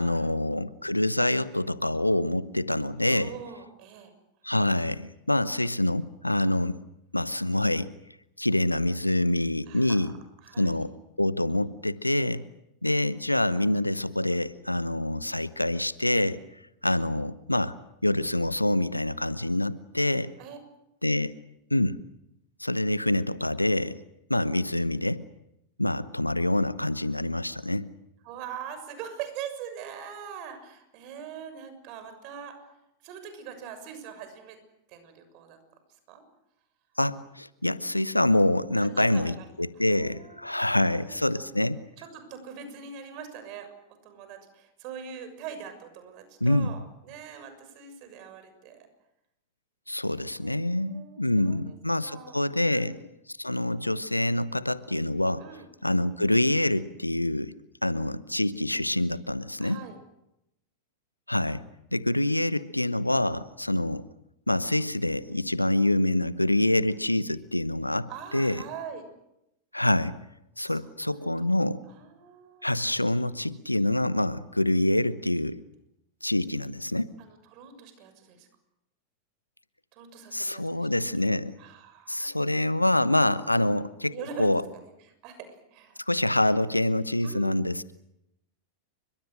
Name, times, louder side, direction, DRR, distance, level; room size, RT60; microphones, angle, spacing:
voice 1, 0.0-3.3 4.4-6.8 7.1-7.9 8.4-10.1 10.6-12.4 12.8-16.4 16.8-17.8 18.0-20.3 21.0-21.3 21.7-22.0 22.6-24.0 24.3-25.3 25.8-27.9 37.0-41.8 46.4-46.7 49.9-53.0 53.4-55.5 55.8-57.5 57.8-59.8 61.3-61.6 61.9-64.1 64.5-68.6 69.7-70.2 70.6-71.8 72.6-75.6 76.2-77.1 80.3-81.5 82.1-84.1 84.4-84.6 86.1-87.9, left 1 dB, 85° left, 17 dB, 1.0 m, -26 dB
voice 2, 3.1-4.1 9.7-10.1 10.4-10.8 20.4-20.6 28.2-32.6 33.0-34.6 34.9-35.6 36.1-36.2 38.8-39.4 39.7-41.4 42.0-48.9 50.1-51.8 52.0-52.9 55.4-55.7 59.6-60.0 68.1-69.1 70.6-70.8 71.1-72.7 77.2-78.5 79.9-80.9 81.6-82.6 83.5-83.7 84.1-84.5 84.8-86.1 87.2-87.5, right 7 dB, 45° right, 9 dB, 6.7 m, -43 dB
30.0 x 24.0 x 6.5 m, 0.85 s
figure-of-eight pair, 90°, 0 cm